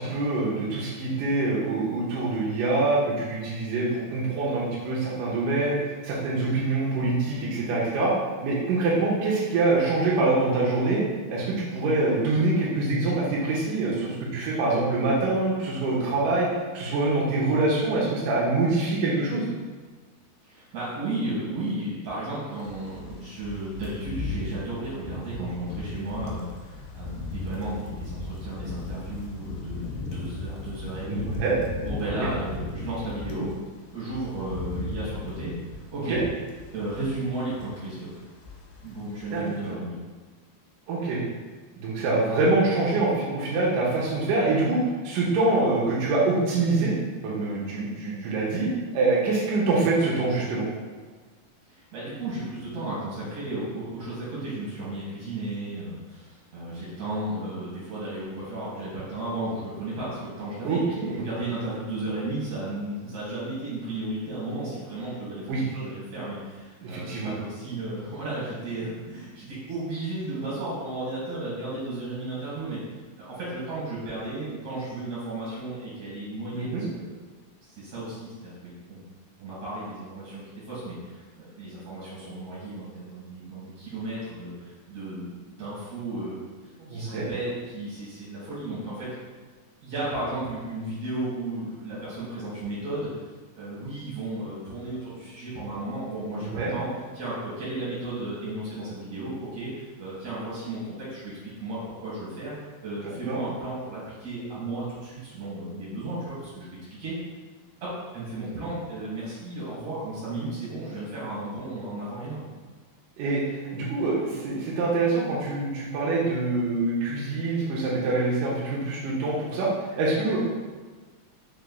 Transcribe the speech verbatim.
peu, heu, de tout ce qui était au autour de l'I A, que tu l'utilisais pour comprendre un petit peu certains domaines, certaines opinions politiques et cetera et cetera. Mais concrètement, qu'est-ce qui a changé, par exemple, dans ta journée? Est-ce que tu pourrais, heu, donner quelques exemples assez précis, heu, sur ce que tu fais, par exemple, le matin, que ce soit au travail, que ce soit même dans tes relations? Est-ce que ça a modifié quelque chose? Bah, oui, heu, oui, par exemple, quand je d'habitude, j'ai j'adorais regarder quand je rentrais chez moi, heu, heu, des vraiment des des entretiens, des interviews, heu, de de deux heures, deux heures et demie. Ouais, Bon, ben OK, là, heu, je lance la vidéo, j'ouvre, heu, l'I A sur le côté. OK, OK, heu, résume-moi les points clés, s'il te plaît. Boum, je mets deux heures d'accord. et demie. OK. Donc ça a vraiment changé en fi au final ta façon de faire et du coup, ce temps, heu, que tu as optimisé, comme, heu, tu tu tu l'as dit, heu, qu'est-ce que tu en fais de ce temps justement? Bah, du coup, j'ai plus de temps à consacrer aux aux aux choses d'à côté. Je me suis remis à cuisiner, heu, heu, j'ai le temps, heu, des fois d'aller au coiffeur alors que j'avais pas le temps avant, je reconnais pas parce que le temps je l'avais. OK. Regarder une interview de deux heures et demie, ça n ça a jamais été une priorité à un moment. Si vraiment je devais aller faire Oui, quelque chose, j'allais le faire, mais, heu, c'est pas effectivement. comme si, heu, voilà, j'étais, heu, j'étais obligé de m'asseoir devant mon ordinateur et regarder deux heures et demie d'interview. Mais, heu, en fait, le temps que je perdais quand je veux une information et qu'elle est noyée Mmh. parce que c'est ça aussi, c'est-à-dire qu'on on a parlé des informations qui étaient fausses, mais heu, les informations sont noyées dans des dans des dans des kilomètres de de d'infos, heu, qui se Ouais, répètent, qui c'est c'est de la folie. Donc en fait, il y a par exemple une une vidéo où la personne présente une méthode, heu, oui, ils vont, heu, tourner autour du sujet pendant un moment. Bon, moi j'ai pas le ouais, temps. Tiens, heu, quelle est la méthode, heu, énoncée dans cette vidéo? OK, heu, tiens, voici mon contexte, je t'explique moi pourquoi je veux le faire. Heu, fais-moi un d'accord. plan pour l'appliquer à moi tout de suite selon, heu, mes besoins, tu vois? Parce que je vais expliquer. Hop, elle me fait mon plan, heu, merci, au revoir, en cinq minutes, c'est bon, je viens de faire un bond en avant et en arrière. Et du coup, heu, c'est c'était intéressant quand tu tu parlais de cuisine, que ça t'avait laissé un petit peu plus de temps pour ça. Est-ce que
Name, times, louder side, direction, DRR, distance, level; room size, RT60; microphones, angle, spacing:
voice 1, 0.0-8.1 8.4-11.0 11.3-16.5 16.7-19.4 31.1-31.6 32.0-32.1 36.1-36.2 39.3-39.7 40.9-41.2 41.8-46.9 47.2-50.7 60.6-61.3 65.5-65.6 66.8-67.3 76.5-76.8 86.8-87.3 96.4-96.7 103.3-103.4 113.2-113.4 113.7-119.7 120.0-120.5, right 3 dB, 75° right, -5 dB, 2.0 m, -25 dB
voice 2, 20.4-31.3 31.8-33.5 33.9-35.5 35.9-36.2 36.7-38.2 38.8-40.0 51.9-72.8 73.2-77.1 77.8-79.0 79.4-86.4 86.9-89.1 89.8-93.1 93.5-96.9 97.1-102.5 102.8-107.1 107.8-112.5, right 2 dB, 60° right, -10 dB, 2.8 m, -34 dB
sound 1, 22.6-33.5 33.9-37.3 37.6-37.8 38.1-39.0 39.2-39.4, left 3 dB, 85° left, 2.5 m, -36 dB
5.8 x 3.2 x 2.2 m, 1.4 s
omnidirectional pair, 4.3 m